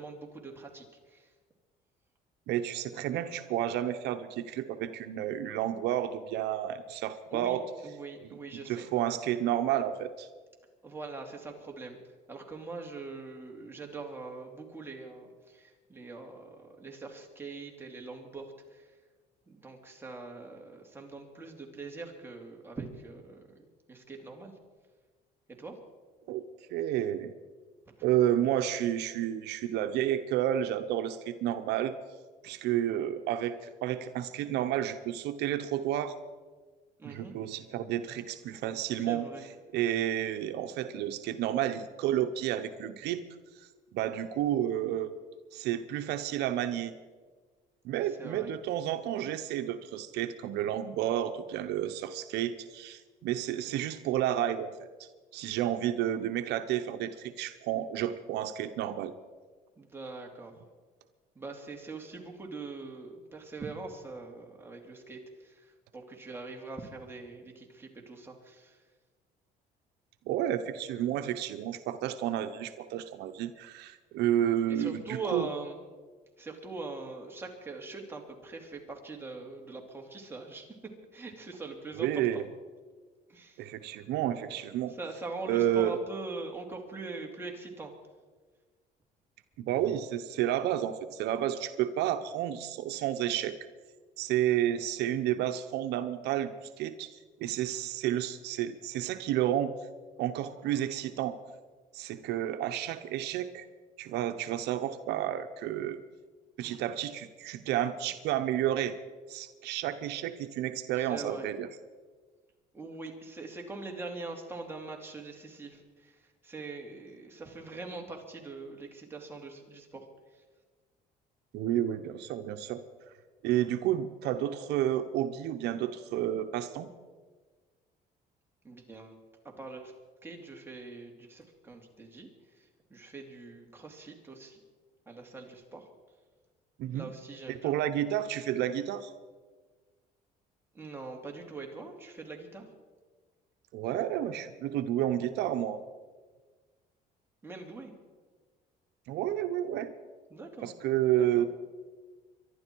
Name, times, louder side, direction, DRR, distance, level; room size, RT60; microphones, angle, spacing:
voice 1, 0.0-1.3 7.3-8.9 10.8-12.0 12.3-19.0 19.5-24.5 25.6-25.8 28.0-28.1 37.0-37.4 38.9-39.5 48.0-48.5 59.8-60.5 61.3-68.8 74.7-75.7 76.4-80.7 81.1-82.5 83.3-83.7 84.9-87.9 111.0-111.5 112.7-120.1 120.3-120.4 128.6-129.1 129.6-129.9 130.2-134.6 135.1-135.9 136.9-137.7 140.7-142.7 147.4-147.9 150.3-150.7 151.1-151.5, right 3 dB, 15° right, 1 dB, 2.8 m, -43 dB
voice 2, 2.5-7.6 8.7-10.3 26.3-26.4 26.7-27.3 28.0-31.9 32.4-36.1 37.1-39.3 39.7-43.2 43.9-45.1 45.5-46.9 47.8-54.7 55.0-59.1 70.3-75.5 82.0-82.5 83.6-84.9 85.5-86.0 89.6-93.6 94.2-99.7 100.2-101.4 101.9-103.6 104.0-106.0 106.6-109.0 109.3-111.7 121.5-122.8 123.4-126.9 136.8-137.1 137.5-139.1 143.7-145.8 149.1-149.9 150.6-151.5, right 11 dB, 85° right, 9 dB, 0.8 m, -31 dB
24.0 x 11.5 x 4.6 m, 1.4 s
cardioid pair, 110°, 17 cm